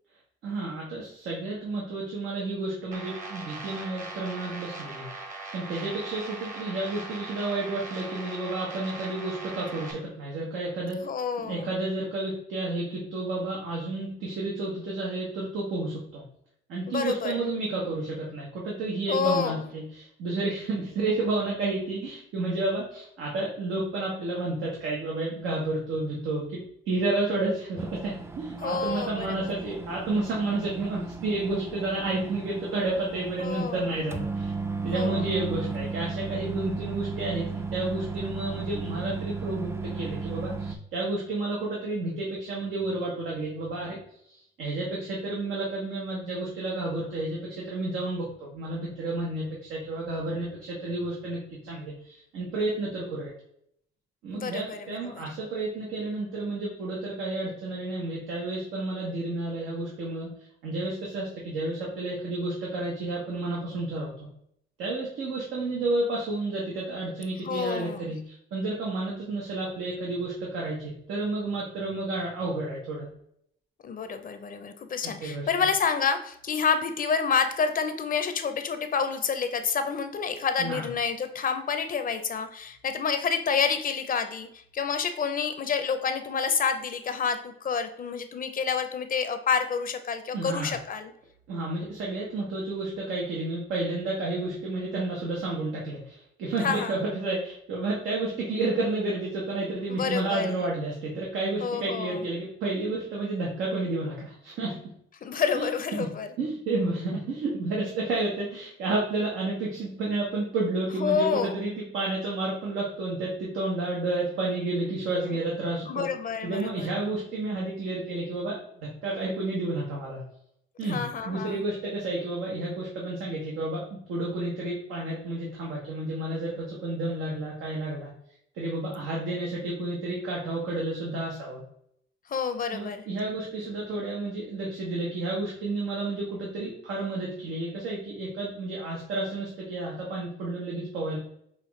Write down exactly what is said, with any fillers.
हां, आता सगळ्यात महत्त्वाची मला ही गोष्ट म्हणजे भीती माझ्या तर मनात बसली आहे. पण त्याच्यापेक्षा कुठेतरी ह्या गोष्टीचं सुद्धा वाईट वाटलं, की म्हणजे बाबा आपण एखादी गोष्ट का करू शकत नाही? जर का एखादं हो. एखादा जर का व्यक्ती आहे, की तो बाबा अजून तिसरी चौथीतच आहे, तर तो पोहू शकतो आणि ती गोष्ट बरोबर. मग मी का करू शकत नाही? कुठेतरी ही एक भावना हो. असते. दुसरी दुसरी एक भावना काय येती, की म्हणजे बाबा आता लोक पण आपल्याला म्हणतात काय, की बाबा घाबरतो, भितो, की ती जरा सोडायची हो, आत्मसन्मानासाठी बरोबर. आत्मसन्मानासाठी माणूस ती एक गोष्ट जरा ऐकून घेतो थोड्या पातळीपर्यंत नंतर हो. नाही जमत. त्याच्यामुळे ही हो. एक गोष्ट आहे, की अशा काही दोन तीन गोष्टी आहेत, की त्या गोष्टींमुळं म्हणजे मला तरी प्रवृत्त केलं, की बाबा त्या गोष्टी मला कुठेतरी भीतीपेक्षा म्हणजे वर वाटू लागल्या, की बाबा अरे, ह्याच्यापेक्षा तर मला का मी म ज्या गोष्टीला घाबरतो ह्याच्यापेक्षा तर मी जाऊन बघतो. मला भित्र म्हणण्यापेक्षा किंवा घाबरण्यापेक्षा तर ही गोष्ट नक्कीच चांगली आहे आणि प्रयत्न तर करूयात. मग ह्या बरोबर, त्यामुळं बरोबर. असं प्रयत्न केल्यानंतर म्हणजे पुढं तर काही अडचण आली नाही. म्हणजे त्यावेळेस पण मला धीर मिळाला ह्या गोष्टीमुळं आणि ज्यावेळेस कसं असतं, की ज्यावेळेस आपल्याला एखादी गोष्ट करायची हे आपण मनापासून ठरवतो. त्यावेळेस ती गोष्ट म्हणजे जवळपास होऊन जाते. त्यात अडचणी कितीही आल्या हो. तरी. पण जर का मनातच नसेल आपल्या एखादी गोष्ट करायची, तर मग मात्र मग अ अवघड आहे थोडं. बरोबर, बरोबर. खूपच छान. अशी बरं गोष्ट आहे. मला सांगा, की ह्या भीतीवर मात करताना तुम्ही असे छोटे-छोटे पाऊल उचलले का? जसं आपण म्हणतो ना, एखादा हां. निर्णय जो ठामपणे ठेवायचा, नाहीतर मग एखादी तयारी केली का आधी? किंवा मग असे कोणी म्हणजे लोकांनी तुम्हाला साथ दिली, की "हां, तू कर." तू म्हणजे तुम्ही केल्यावर तुम्ही ते अ, पार करू शकाल किंवा करू हां. शकाल? हां, म्हणजे सगळ्यात महत्त्वाची गोष्ट काय केली मी, पहिल्यांदा काही गोष्टी म्हणजे त्यांना सुद्धा सांगून टाकल्या, की हां, म्हणजे हां. बाबा कसं आहे, की बाबा त्या गोष्टी क्लिअर करणं गरजेचं होतं, नाहीतर ती भीती मला बरोबर. अजून वाढली असती. तर काही हो, गोष्टी काय हो. क्लिअर केल्या, की पहिली गोष्ट म्हणजे धक्का कोणी देऊ नका. बरोबर, बरोबर. हे बरं बऱ्याचदा काय होतं, की आपल्याला अनपेक्षितपणे आपण पडलो, की म्हणजे हो. कुठेतरी ती पाण्याचा मार पण लागतो आणि त्यात ते तोंडात, डोळ्यात पाणी गेलं, की श्वास घ्यायला त्रास होतो. बरोबर, त्याच्यामुळे बरोबर. ह्या गोष्टी मी आधी क्लिअर केल्या, की बाबा धक्का काही कोणी देऊ नका मला. हं. हां, हां, दुसरी हां. गोष्ट कसं आहे, की बाबा ह्या गोष्ट पण सांगायची, की बाबा पुढं कोणीतरी पाण्यात म्हणजे थांबा, की म्हणजे मला जर का चुकून दम लागला, काय लागला, तरी बाबा हात देण्यासाठी कोणीतरी काठावर कडेला सुद्धा असावं. हो, मग बरोबर. ह्या गोष्टीसुद्धा थोड्या म्हणजे लक्ष दिलं, की ह्या गोष्टींनी मला म्हणजे कुठेतरी फार मदत केली. कसं आहे, की एका म्हणजे आज तर असं नसतं, की आता पाण्यात पडलो आणि लगेच पोहायला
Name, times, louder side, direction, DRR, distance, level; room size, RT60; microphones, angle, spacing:
voice 1, 0.4-11.0 11.4-16.2 16.7-26.6 26.9-34.5 34.8-44.0 44.3-53.3 54.2-60.3 60.6-64.1 64.8-73.1 75.2-75.7 80.6-80.8 90.3-90.7 91.5-104.8 105.5-106.1 106.4-116.0 116.4-120.2 120.8-121.0 121.2-128.1 128.5-131.6 132.7-141.2, right 2 dB, 90° right, -3 dB, 1.1 m, -31 dB
sound 1, 2.9-9.9, right 2 dB, 40° right, 1.1 m, -40 dB
voice 2, 11.0-11.7 16.9-17.3 19.1-19.6 28.6-29.5 33.4-33.8 34.9-35.2 54.3-55.1 67.4-68.1 73.8-91.1 96.6-96.9 99.9-100.5 101.6-102.2 105.2-106.3 111.0-111.5 115.3-115.4 115.9-116.9 120.8-121.6 132.3-133.0, left 6 dB, 45° left, 9 dB, 0.5 m, -28 dB
sound 2, 27.8-40.8, right 4 dB, 15° right, 0.3 m, -35 dB
5.7 x 2.5 x 3.1 m, 0.70 s
cardioid pair, 90°, 20 cm